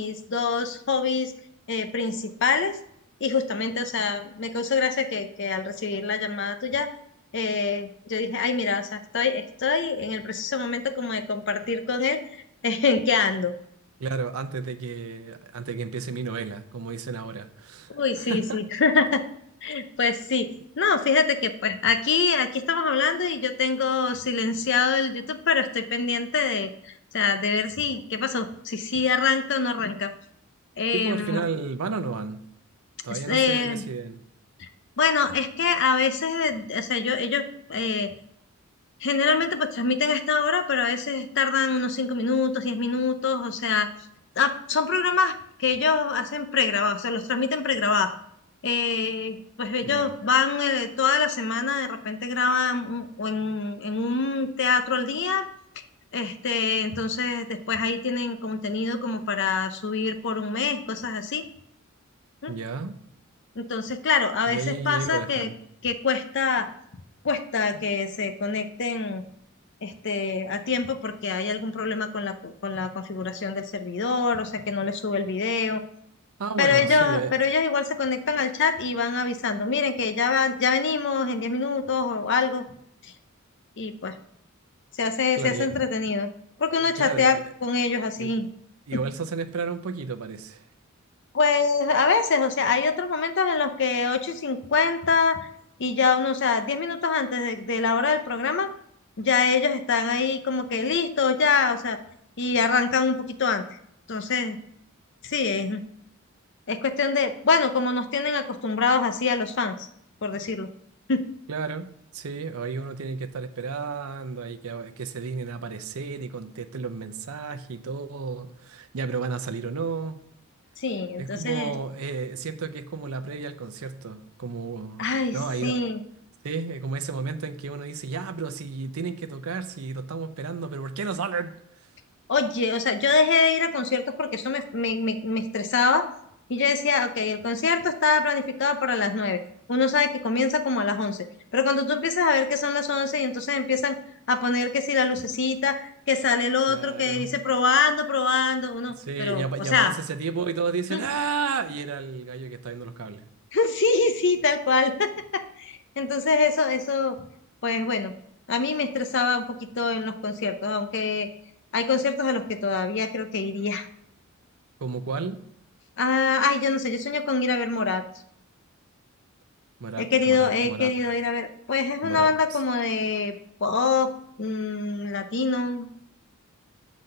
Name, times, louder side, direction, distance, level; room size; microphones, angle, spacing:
voice 1, 0.0-1.3 1.7-2.8 3.2-6.9 7.3-12.2 12.6-13.5 17.9-19.2 19.6-20.5 20.8-30.1 30.8-31.4 33.1-33.8 34.6-34.7 35.0-38.1 39.0-43.9 44.4-45.3 45.6-48.1 48.6-55.5 56.1-61.4 62.4-62.5 63.6-65.5 65.8-66.7 67.2-69.2 69.8-75.8 76.6-82.6 83.0-83.1 83.8-84.1 85.0-86.3 86.6-88.5 91.3-95.4 95.8-98.7 99.2-102.0 102.4-103.6 104.1-104.6 105.2-105.8 106.7-109.7 110.2-110.7 111.1-111.2 120.8-121.8 125.0-126.0 132.3-136.1 136.5-139.4 139.7-141.2 141.5-144.0 144.3-149.9 150.9-151.0 153.5-157.2 157.6-158.1 158.5-159.4 159.7-161.3 161.7-163.9 166.0-168.0 170.0-173.3 173.6-174.1 174.4-175.9, left 5 dB, 55° left, 0.7 m, -24 dB
voice 2, 14.0-18.6 30.9-32.5 33.0-34.2 49.8-50.2 62.5-63.0 64.5-65.6 76.4-77.3 85.4-85.7 86.7-87.3 88.2-88.3 88.9-90.6 111.5-120.2 121.2-125.0 125.3-125.7 126.4-131.6 146.7-147.4 149.0-153.3 164.8-165.4 169.8-170.9 172.0-172.6, right 5 dB, 85° right, 0.6 m, -32 dB
7.4 x 4.1 x 6.5 m
head